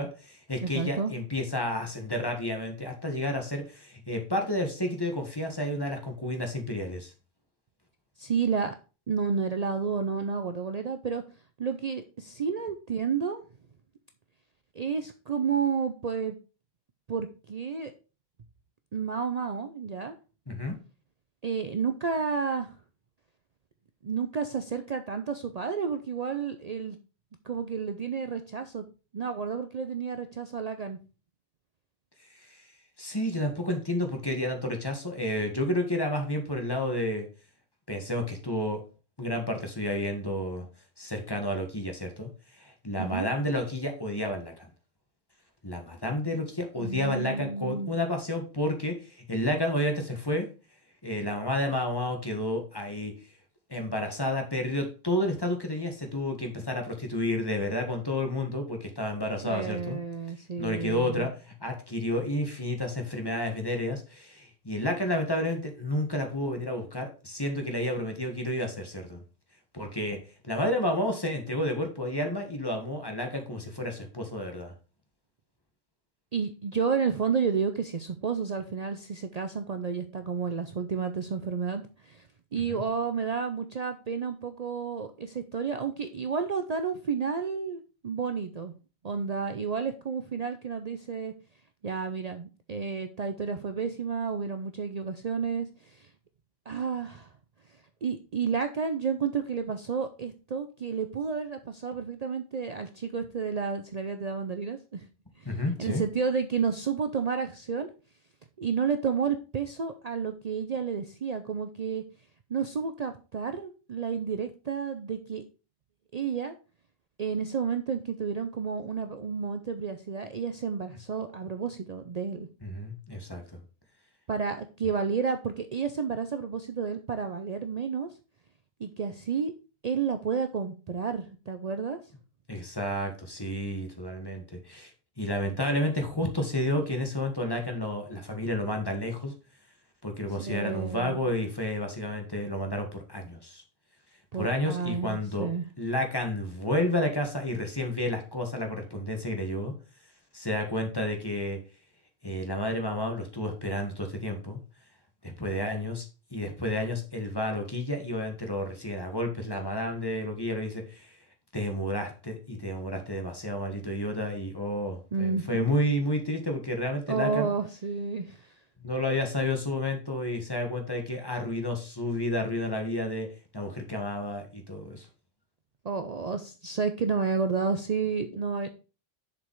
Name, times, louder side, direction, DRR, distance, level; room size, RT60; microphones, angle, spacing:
voice 1, 0.0-7.1 20.5-20.8 33.0-37.3 37.9-38.8 39.2-40.7 41.0-42.3 42.6-44.7 45.6-50.5 51.0-53.1 53.7-60.0 60.6-69.2 69.7-70.2 70.4-74.7 82.7-82.8 105.4-106.0 122.6-123.6 132.5-134.9 135.2-139.3 140.0-143.6 144.3-145.5 145.8-149.7 150.3-151.6 152.2-154.6 155.2-156.0 156.3-161.1 161.5-167.5 168.8-173.3 173.5-175.1, left 1 dB, 25° left, 4 dB, 1.6 m, -31 dB
voice 2, 0.6-1.1 8.2-8.8 9.1-11.2 11.6-13.4 14.8-16.4 17.1-17.9 18.9-20.1 21.4-22.7 24.0-27.0 27.5-28.8 29.1-31.0 43.0-43.3 46.8-47.9 59.4-61.3 76.3-82.3 82.5-88.7 89.0-91.3 91.8-96.1 96.7-97.3 98.0-105.0 105.4-107.9 108.6-112.0 112.5-115.4 116.1-116.5 117.2-122.5 124.3-128.1 128.8-129.5 129.8-132.0 140.3-141.3 144.3-145.6 165.1-165.7 167.1-168.5 175.8-178.7, right 6 dB, 45° right, 8 dB, 0.7 m, -31 dB
7.0 x 5.3 x 4.7 m, 0.33 s
omnidirectional pair, 1.1 m